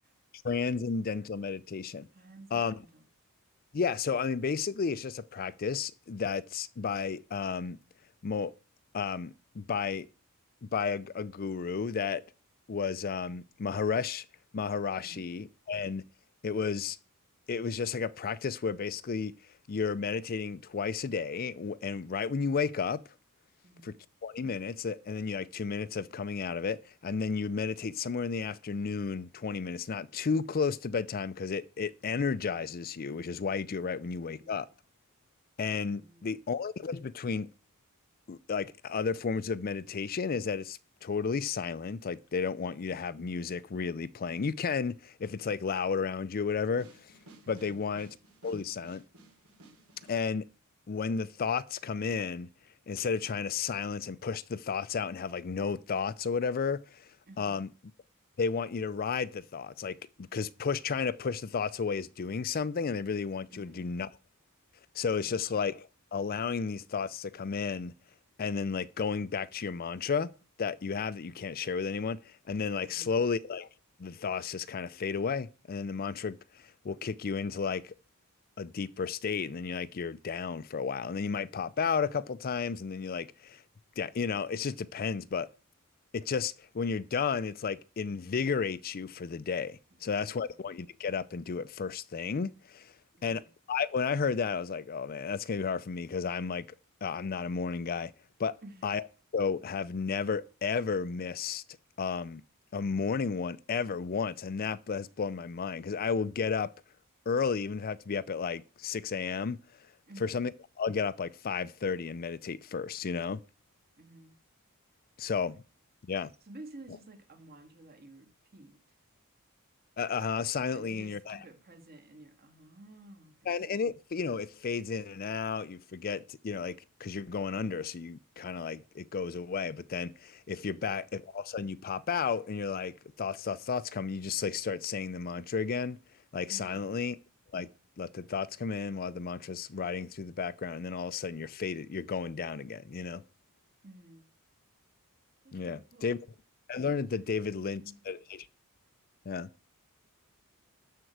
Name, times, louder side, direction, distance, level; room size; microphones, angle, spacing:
voice 1, 0.4-2.1 2.5-2.8 3.7-7.8 8.2-8.5 8.9-10.1 10.6-12.2 12.7-14.3 14.5-16.0 16.4-17.0 17.5-19.4 19.7-23.0 23.8-23.9 24.2-34.7 35.6-37.5 38.3-47.1 47.5-48.2 48.4-49.0 50.1-50.5 50.9-52.5 52.9-57.7 58.4-64.1 64.9-67.9 68.4-70.3 70.6-73.7 74.0-77.9 78.6-83.6 84.0-85.5 86.1-92.9 93.2-96.7 97.0-98.1 98.4-98.6 98.8-99.0 99.3-101.6 102.0-102.4 102.7-106.7 107.3-109.6 110.2-110.5 110.8-113.4 115.2-115.6 116.1-116.3 120.0-121.4 123.5-136.0 136.3-137.2 137.5-137.7 138.0-143.2 145.5-146.2 146.7-148.5 149.3-149.5, left 5 dB, 40° left, 0.5 m, -33 dB
voice 2, 2.1-3.0 15.0-15.3 23.6-24.0 34.2-34.6 35.9-36.2 47.4-47.8 57.3-57.6 63.5-63.9 65.1-65.4 72.8-73.1 89.9-90.1 93.1-93.5 98.6-98.9 110.1-110.4 114.0-114.3 116.4-118.8 120.7-123.6 130.6-130.9 136.5-136.9 143.8-144.3 145.4-146.2 147.2-148.2, right 2 dB, 45° right, 2.1 m, -52 dB
sound 1, 46.8-50.2, right 2 dB, 75° right, 3.6 m, -56 dB
12.5 x 4.5 x 7.9 m
head